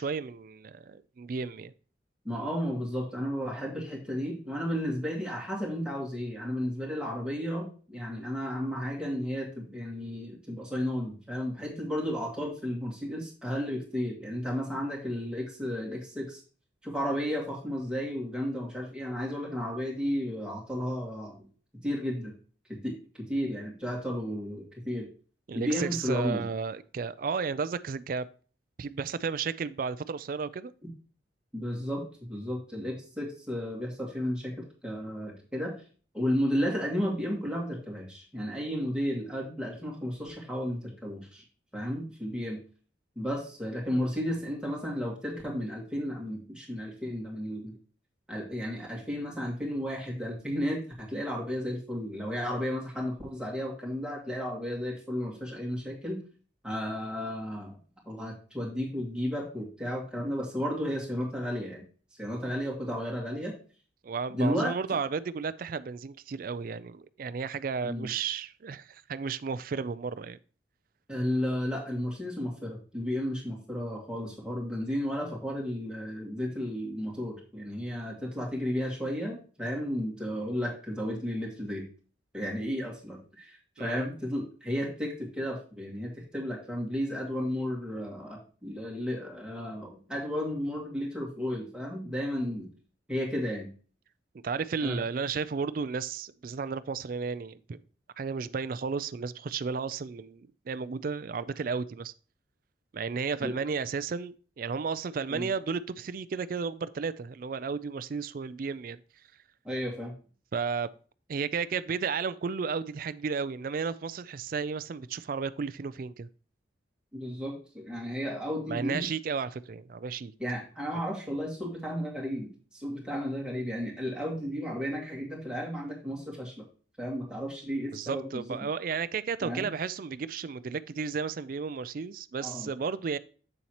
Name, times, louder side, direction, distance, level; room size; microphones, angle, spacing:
voice 1, 0.0-1.7 25.5-28.3 28.8-30.7 64.0-70.4 83.8-84.0 94.3-97.8 98.2-102.1 102.9-109.0 110.5-110.9 111.3-116.3 118.7-120.3 127.9-133.2, right 5 dB, 50° right, 0.4 m, -33 dB
voice 2, 2.2-16.4 16.8-21.5 21.8-22.3 22.7-25.0 25.5-26.4 31.5-35.8 36.1-41.4 41.7-42.6 43.2-47.7 48.3-56.2 56.6-57.8 58.1-61.8 62.2-63.5 64.3-64.7 67.8-68.1 71.1-81.8 82.3-92.7 93.1-93.7 94.8-95.0 103.4-103.5 105.3-105.5 109.6-110.1 117.1-119.1 120.4-126.6 127.0-128.5 129.4-129.7 132.4-132.7, equal, 5° right, 2.2 m, -33 dB
7.8 x 7.0 x 2.9 m
head